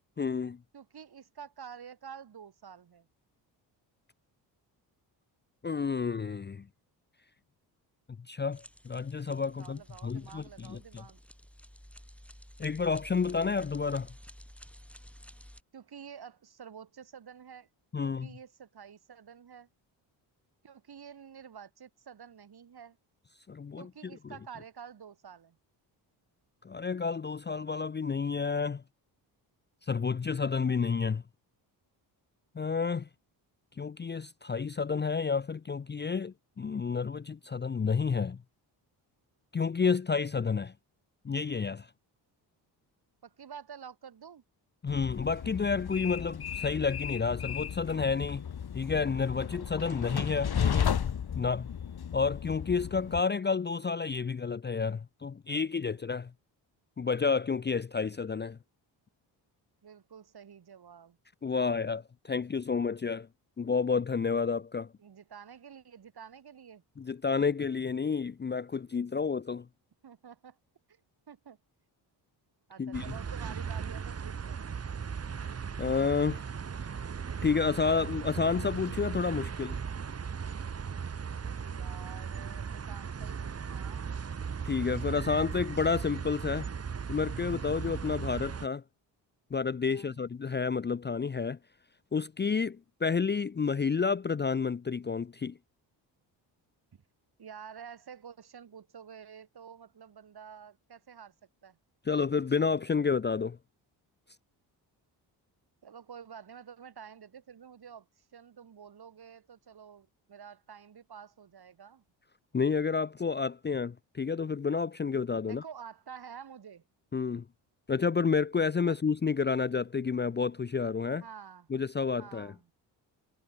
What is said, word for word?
हम्म। क्योंकि इसका कार्यकाल दो साल है। हम्म। अच्छा, राज्यसभा को लगाओ कभी लगाओ भूत दिमाग नहीं लगाओ मतलब। दिमाग। एक बार ऑप्शन बताना यार दोबारा। क्योंकि ये अप- सर्वोच्च सदन है। क्योंकि हम्म। ये स्थायी सदन है। क्योंकि ये निर्वाचित सदन नहीं है। क्योंकि सर्वोच्च तो इसका नहीं है। कार्यकाल दो साल है। कार्यकाल दो साल वाला भी नहीं है। सर्वोच्च सदन भी नहीं है। अ, क्योंकि ये स्थायी सदन है या फिर क्योंकि ये निर्वाचित सदन नहीं है। क्योंकि ये स्थायी सदन है। यही है यार। पक्की बात है, लॉक कर दूं? हम्म, बाकी तो यार कोई मतलब सही लग ही नहीं रहा। सर्वोच्च सदन है नहीं। ठीक है, निर्वाचित सदन नहीं है। ना। और क्योंकि इसका कार्यकाल दो साल है, ये भी गलत है यार। तो एक ही जच रहा है बचा, क्योंकि अस्थाई सदन है। बिल्कुल सही जवाब। वाह यार, थैंक यू सो मच यार। बहुत बहुत धन्यवाद आपका। जिताने के लिए, जिताने के लिए। जिताने के लिए नहीं, मैं खुद जीत रहा हूँ वो तो। अच्छा चलो, अब तुम्हारी बारी है तो पूछो। अ, ठीक है, आसान आसान सा पूछूं या थोड़ा मुश्किल? यार आसान सा ही पूछना। ठीक है, फिर आसान तो एक बड़ा सिंपल सा है। तो मेरे को ये बताओ, जो अपना भारत था, भारत देश है, हम्म। सॉरी है मतलब, था नहीं है, उसकी पहली महिला प्रधानमंत्री कौन थी? यार ऐसे क्वेश्चन पूछोगे तो मतलब बंदा कैसे हार सकता है। चलो फिर बिना ऑप्शन के बता दो। चलो कोई बात नहीं, मैं तुम्हें टाइम देती हूँ, फिर भी मुझे ऑप्शन तुम बोलोगे तो चलो मेरा टाइम भी पास हो जाएगा। नहीं, अगर आपको आते हैं ठीक है, तो फिर बिना ऑप्शन के बता दो ना। देखो आता है मुझे। हम्म। अच्छा, पर मेरे को ऐसे महसूस नहीं कराना चाहते कि मैं बहुत होशियार हूँ, है। हाँ मुझे सब आता है। हाँ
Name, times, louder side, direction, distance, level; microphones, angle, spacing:
voice 1, 0.2-0.6 5.6-6.6 8.3-10.8 12.6-14.1 17.9-18.3 23.5-23.9 26.6-28.8 29.9-31.2 32.6-33.1 33.8-38.4 39.5-40.7 41.2-41.9 44.8-48.4 48.7-50.9 51.3-51.7 52.1-56.3 57.0-58.6 61.4-63.3 63.6-64.9 67.0-69.7 72.8-73.0 75.8-76.4 77.4-79.8 84.6-86.7 87.1-88.8 89.5-91.6 92.1-95.6 102.1-103.6 112.5-115.6 117.1-117.4 117.9-121.2 121.7-122.5, left 5 dB, 25° left, 0.6 m, -30 dB
voice 2, 0.7-3.1 9.6-11.2 15.7-17.7 18.0-19.7 20.6-23.0 23.8-25.6 43.2-44.4 55.9-56.1 59.8-61.2 65.0-66.8 70.0-70.6 71.3-71.6 72.7-74.6 81.6-84.1 89.8-90.2 96.9-97.0 97.4-101.3 101.6-101.8 105.8-112.0 115.4-116.8 118.8-119.0 121.2-121.7 122.2-122.7, right 7 dB, 55° right, 6.6 m, -49 dB
sound 1, 8.5-15.6, equal, 5° left, 7.8 m, -52 dB
Train, 44.9-53.2, left 8 dB, 55° left, 3.3 m, -34 dB
sound 2, 72.9-88.7, right 6 dB, 30° right, 1.2 m, -37 dB
cardioid pair, 70°, 46 cm